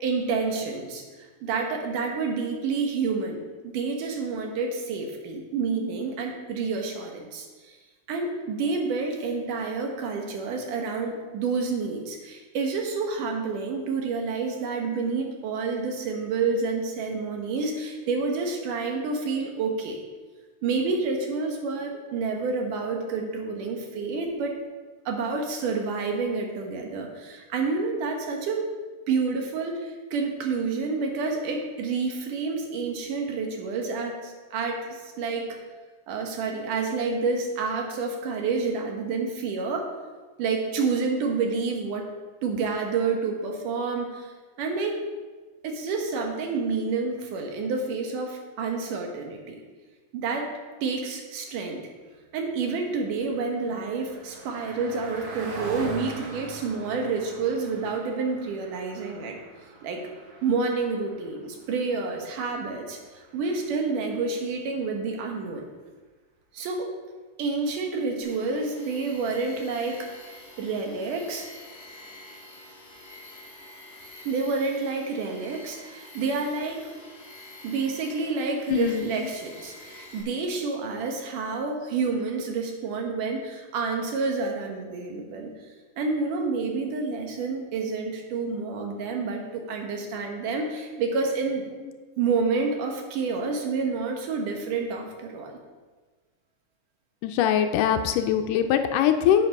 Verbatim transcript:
intentions that that were deeply human. They just wanted safety, meaning, and reassurance. And they built entire cultures around those needs. It's just so humbling to realize that beneath all the symbols and ceremonies, they were just trying to feel okay. Maybe rituals were never about controlling faith, but about surviving it together. And you know, that's such a beautiful conclusion because it reframes ancient rituals as, as like uh, sorry as like this acts of courage rather than fear, like choosing to believe, what to gather, to perform, and like it's just something meaningful in the face of uncertainty that takes strength. And even today, when life spirals out of control, we create small rituals without even realizing it, like morning routines, prayers, habits. We're still negotiating with the unknown. So, ancient rituals, they weren't like relics, they weren't like relics, they are like basically like reflections. They show us how humans respond when answers are unavailable. And you know, maybe the lesson isn't to mock them but to understand them, because in moment of chaos we're not so different after all. Right, absolutely. But I think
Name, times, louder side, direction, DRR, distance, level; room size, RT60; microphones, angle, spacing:
voice 1, 0.0-7.8 8.1-20.0 20.6-24.5 25.1-28.7 29.1-35.6 36.1-39.9 40.4-42.1 42.4-44.3 44.6-45.0 45.6-49.6 50.1-50.5 50.8-51.8 52.3-59.4 59.8-60.0 60.4-65.6 66.5-66.9 67.4-70.1 70.6-71.5 74.3-76.9 77.6-85.5 86.0-91.6 92.2-95.6, right 4 dB, 75° right, 2 dB, 2.7 m, -29 dB
Car passing by, 52.6-64.3, right 3 dB, 55° right, 1.8 m, -43 dB
Tools, 68.2-80.2, left 2 dB, 5° left, 2.3 m, -47 dB
voice 2, 78.7-79.2 97.2-99.5, left 9 dB, 80° left, 7 dB, 2.1 m, -22 dB
8.6 x 7.5 x 5.3 m, 1.3 s
omnidirectional pair, 3.8 m